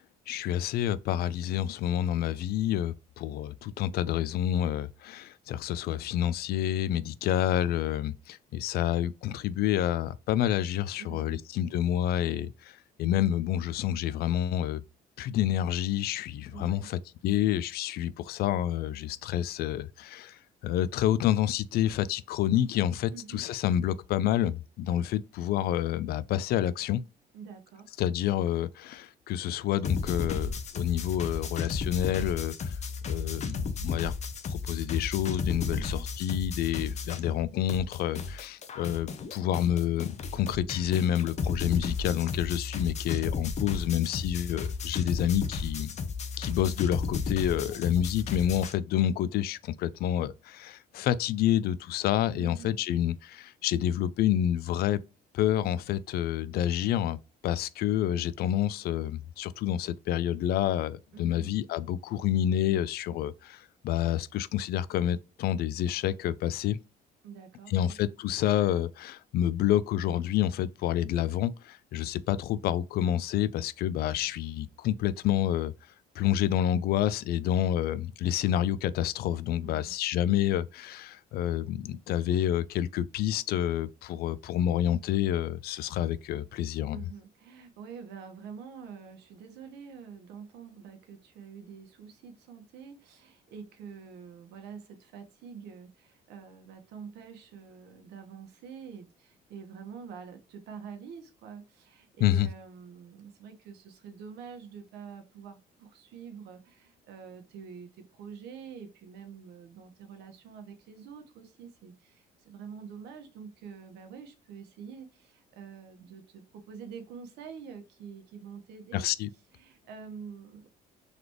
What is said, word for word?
Je suis assez, heu, paralysé en ce moment dans ma vie, heu, pour, heu, tout un tas de raisons, heu, c'est-à-dire que ce soit financier, médical, hem et ça a eu contribué à pas mal agir sur, heu, l'estime de moi et et même, bon, je sens que j'ai vraiment, heu, plus d'énergie, je suis vraiment Ouais, fatigué, je suis suivi pour ça, hein, heu, j'ai stress, heu heu, très haute intensité, fatigue chronique et en fait, tout ça, ça me bloque pas mal dans le fait de pouvoir, heu, bah, passer à l'action. d'accord. C'est-à-dire, heu, que ce soit donc, heu, au niveau, heu, relationnel, heu, hem, on va dire proposer des choses, des nouvelles sorties, des faire des rencontres, heu heu, pouvoir me concrétiser même le projet musical dans lequel je suis, mais qui est en pause, même si, heu, j'ai des amis qui qui bossent de leur côté, heu, la musique. Mais moi, en fait, de mon côté, je suis complètement, heu, fatigué de tout ça et en Mmh. fait, j'ai une j'ai développé une vraie peur, en fait, heu, d'agir parce que, heu, j'ai tendance, heu, surtout dans cette période-là, heu, de ma Mmh. vie, à beaucoup ruminer, heu, sur, heu, bah, ce que je considère comme étant des échecs, heu, passés D'accord. et en fait, tout ça, heu, me bloque aujourd'hui, en fait, pour aller de l'avant. Je sais pas trop par où commencer parce que, bah, je suis complètement, heu, plongé dans l'angoisse et dans, heu, les scénarios catastrophes. Donc, bah, Ouais. si jamais, heu, hem, tu avais, quelques pistes, heu, pour, heu, pour m'orienter, heu, ce serait avec, heu, plaisir, hein. Mmh. Oui, ben, vraiment, heu, je suis désolée, heu, d'entendre, bah, que tu as eu des soucis de santé et que, voilà, cette fatigue, heu heu, bah, t'empêche, heu, d'avancer et et vraiment, bah, le te paralyse, quoi et Mmh. hem, c'est vrai que ce serait dommage de pas pouvoir poursuivre, heu, tes tes projets et puis même, heu, dans tes relations avec les autres aussi. C'est c'est vraiment dommage donc heu, bah, ouais, je peux essayer heu, de te proposer des conseils, heu, qui qui vont t'aider. Merci. Hem,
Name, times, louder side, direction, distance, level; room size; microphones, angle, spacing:
voice 1, 0.3-14.8 15.2-20.4 20.6-27.0 28.0-32.7 33.0-34.1 34.4-45.9 46.4-55.0 55.3-57.2 57.4-66.8 67.7-75.7 76.2-87.0 102.2-102.5 118.9-119.3, left 11 dB, 65° left, 0.4 m, -28 dB
voice 2, 11.0-11.4 16.5-16.9 23.1-23.4 27.3-28.0 35.7-36.0 47.5-48.0 52.3-52.7 61.1-61.5 67.2-68.0 79.6-79.9 86.9-119.1 119.5-120.7, right 6 dB, 80° right, 1.2 m, -46 dB
sound 1, 29.8-37.4 37.7-48.7, left 5 dB, 40° left, 0.8 m, -34 dB
4.0 x 3.3 x 3.0 m
cardioid pair, 110°, 17 cm